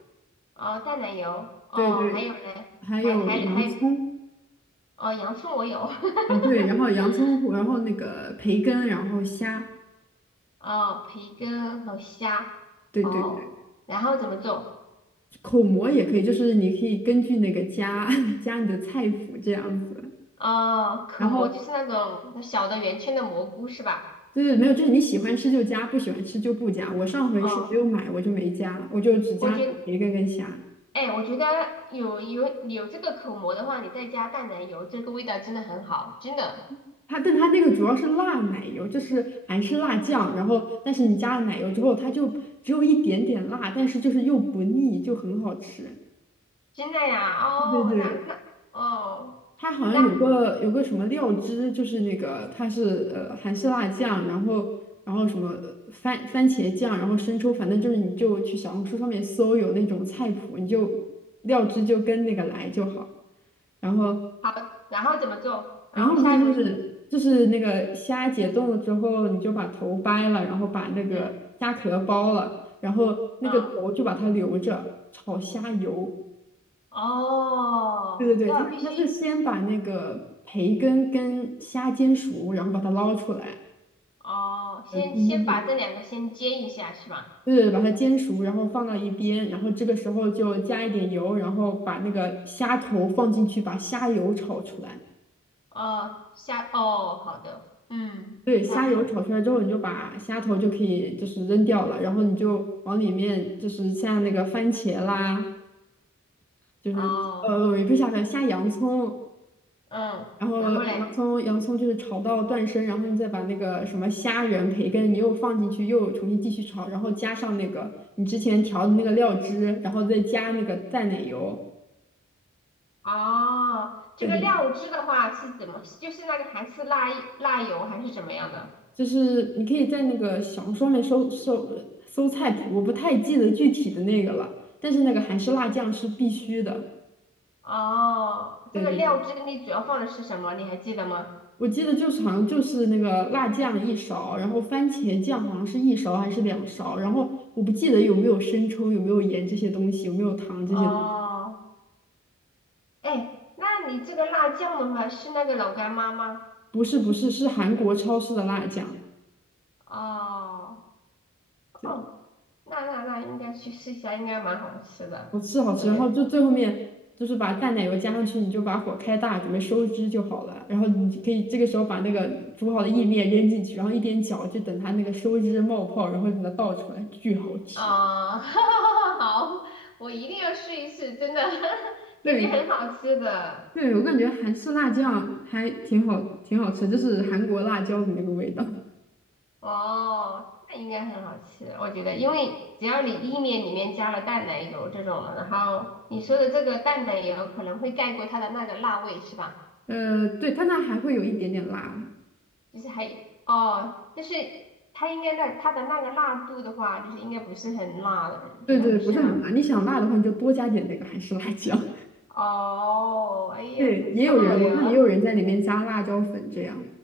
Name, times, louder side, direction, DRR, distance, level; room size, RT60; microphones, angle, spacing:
voice 1, 0.6-2.7 3.0-3.8 5.0-6.7 7.0-7.1 10.6-12.5 13.0-13.4 13.9-14.7 20.4-24.1 27.4-27.7 29.4-29.7 30.9-36.6 46.8-48.4 48.7-49.4 49.9-50.1 64.4-65.7 65.9-66.5 71.1-71.3 73.4-73.7 76.9-79.0 84.2-87.3 95.7-97.6 97.9-98.4 98.7-98.8 106.9-107.5 109.9-110.3 110.6-111.0 123.0-128.7 137.6-141.3 150.7-151.6 153.0-153.3 153.6-156.4 159.9-160.8 161.8-162.1 162.7-165.3 165.8-166.0 177.8-183.6 189.6-199.6 202.7-203.2 203.5-204.5 204.9-209.4 212.3-215.0, left 2 dB, 25° left, 4 dB, 3.4 m, -28 dB
voice 2, 1.8-2.2 2.8-4.0 6.3-9.7 12.9-13.2 15.4-20.1 21.2-21.5 24.4-29.6 29.9-30.6 37.1-42.4 42.7-45.9 47.6-48.2 49.6-54.7 55.1-55.7 56.0-61.0 61.4-63.1 63.8-64.2 66.0-66.8 67.1-71.3 71.6-72.5 72.8-74.9 75.3-76.1 78.2-80.2 80.5-83.5 84.9-85.6 87.5-95.0 98.5-105.5 106.8-107.1 107.4-109.2 110.4-117.9 118.2-121.6 124.2-124.4 129.0-131.9 132.2-134.5 134.8-136.8 138.7-139.0 141.6-150.9 156.7-159.0 161.8-162.0 165.3-166.8 167.2-177.8 182.2-182.5 183.7-188.8 199.9-202.1 208.7-211.9 213.8-216.9, right 1 dB, 10° left, 3 dB, 3.5 m, -24 dB
30.0 x 14.5 x 8.7 m, 0.98 s
head